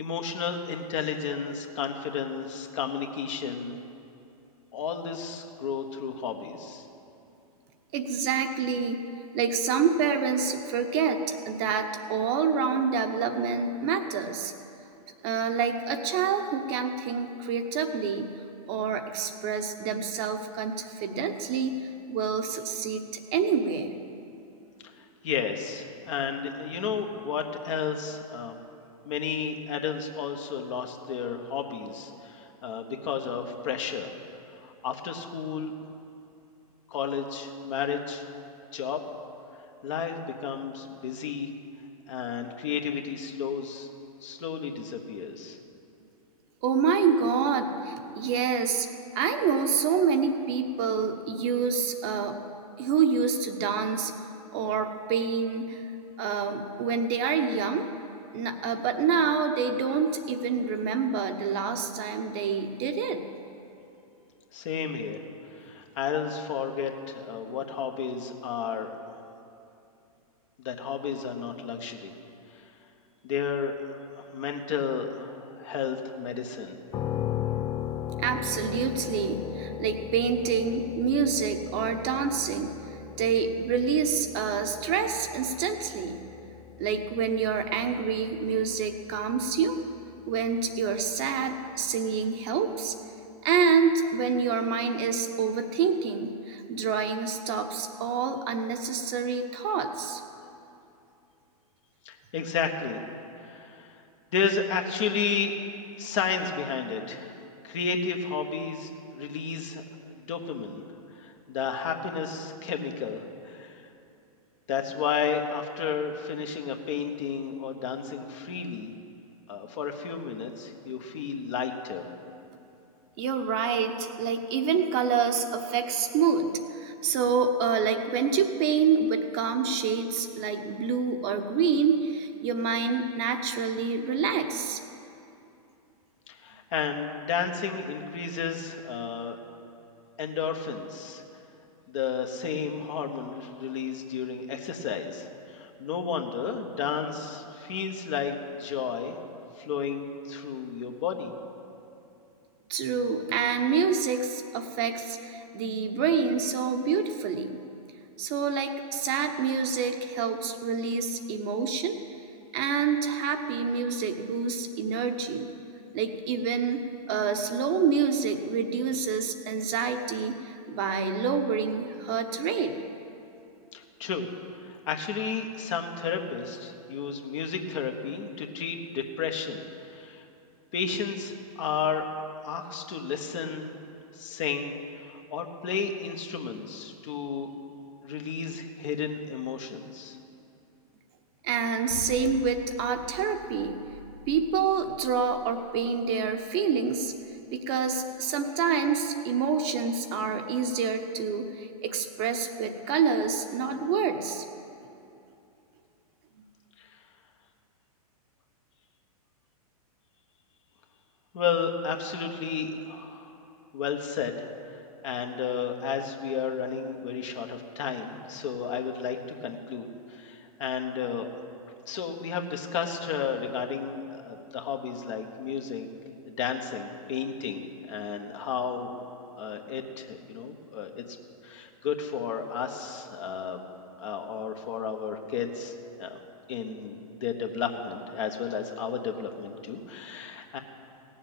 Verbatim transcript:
Emotional intelligence, confidence, communication, all this grow through hobbies. Exactly, like some parents forget that all round development matters. Uh, like a child who can think creatively or express themselves confidently will succeed anywhere. Yes, and you know what else? Um, many adults also lost their hobbies uh, because of pressure. After school, college, marriage, job, life becomes busy and creativity slows slowly disappears. Oh my god, yes, I know so many people use uh, who used to dance or paint uh, when they are young, n- uh, but now they don't even remember the last time they did it. Same here. Adults forget uh, what hobbies are, that hobbies are not luxury. They're mental health medicine. Absolutely, like painting, music, or dancing, they release uh, stress instantly. Like when you're angry, music calms you. When you're sad, singing helps. And when your mind is overthinking, drawing stops all unnecessary thoughts. Exactly. There's actually science behind it. Creative hobbies release dopamine, the happiness chemical. That's why, after finishing a painting or dancing freely uh, for a few minutes, you feel lighter. You're right, like even colors affects mood. So, uh, like when you paint with calm shades like blue or green, your mind naturally relax. And dancing increases uh, endorphins, the same hormone released during exercise. No wonder dance feels like joy flowing through your body. True, and music affects the brain so beautifully. So, like sad music helps release emotion, and happy music boosts energy. Like even uh, slow music reduces anxiety by lowering heart rate. True. Actually, some therapists use music therapy to treat depression. Patients are asked to listen, sing, or play instruments to release hidden emotions. And same with art therapy. People draw or paint their feelings because sometimes emotions are easier to express with colors, not words. Well, absolutely well said. And uh, as we are running very short of time, so I would like to conclude. And uh, so we have discussed uh, regarding uh, the hobbies like music, dancing, painting, and how uh, it, you know, uh, it's good for us uh, uh, or for our kids uh, in their development as well as our development too.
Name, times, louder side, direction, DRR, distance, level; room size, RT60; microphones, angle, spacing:
voice 1, 0.0-3.8 4.7-6.9 24.8-28.6 29.0-34.1 34.6-35.7 36.9-38.3 38.7-39.0 39.8-41.5 42.1-43.9 44.2-45.6 64.5-65.2 65.5-69.0 70.6-72.1 73.2-76.8 102.0-103.0 103.4-103.9 104.3-105.5 106.0-107.3 107.6-110.8 111.2-113.8 114.7-118.9 119.5-122.1 136.3-139.4 140.2-141.2 141.9-149.2 149.6-151.3 173.7-174.3 174.6-180.2 180.7-182.1 182.4-183.7 184.1-184.8 185.1-187.5 188.0-190.2 206.8-206.9 211.3-213.4 213.7-214.5 215.0-221.3 221.9-225.9 226.2-229.1 229.3-231.2 231.4-233.6 234.0-236.2 236.5-240.6, left 6 dB, 50° left, 4 dB, 1.4 m, -32 dB
voice 2, 7.9-9.0 9.3-14.5 15.2-18.3 18.7-21.8 22.1-23.9 46.6-48.9 49.1-52.4 52.8-54.1 54.5-55.8 56.2-57.9 58.3-63.2 78.2-86.2 86.8-89.8 90.3-92.9 93.4-100.2 123.2-134.8 152.7-157.6 158.2-162.0 162.5-165.5 165.9-166.8 167.1-172.8 191.4-193.8 194.3-197.1 197.5-204.4, right 6 dB, 40° right, 6 dB, 1.1 m, -27 dB
sound 1, 76.9-90.7, left 10 dB, 20° left, 0.5 m, -37 dB
sound 2, 191.9-198.1, left 3 dB, 70° left, 1.1 m, -46 dB
17.0 x 7.3 x 8.8 m, 2.8 s
figure-of-eight pair, 110°, 20 cm